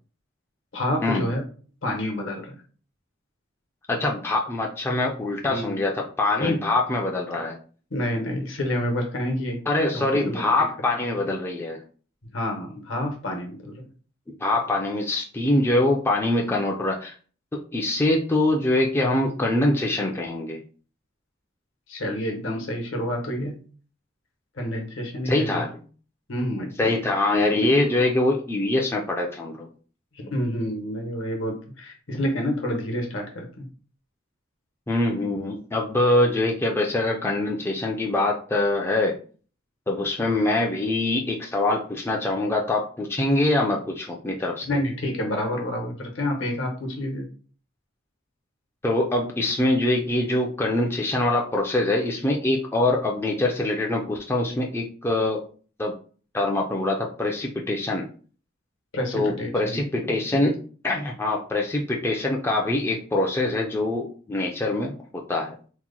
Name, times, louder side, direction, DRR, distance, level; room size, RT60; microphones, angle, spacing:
voice 1, 0.7-1.4 1.8-2.6 5.4-5.8 6.4-6.6 7.9-9.6 9.9-10.4 12.3-13.9 21.9-23.6 24.6-25.6 26.3-26.9 30.1-33.6 44.7-47.3 58.9-59.8, left 1 dB, 70° left, 2 dB, 0.9 m, -28 dB
voice 2, 3.9-7.6 9.7-11.8 14.4-17.1 17.5-20.6 25.3-25.8 26.8-29.7 34.9-39.2 39.9-44.7 48.8-55.4 55.8-55.9 56.3-58.1 59.1-60.6 60.8-65.5, left 2 dB, 10° left, -1 dB, 0.3 m, -24 dB
2.9 x 2.0 x 3.7 m, 0.41 s
head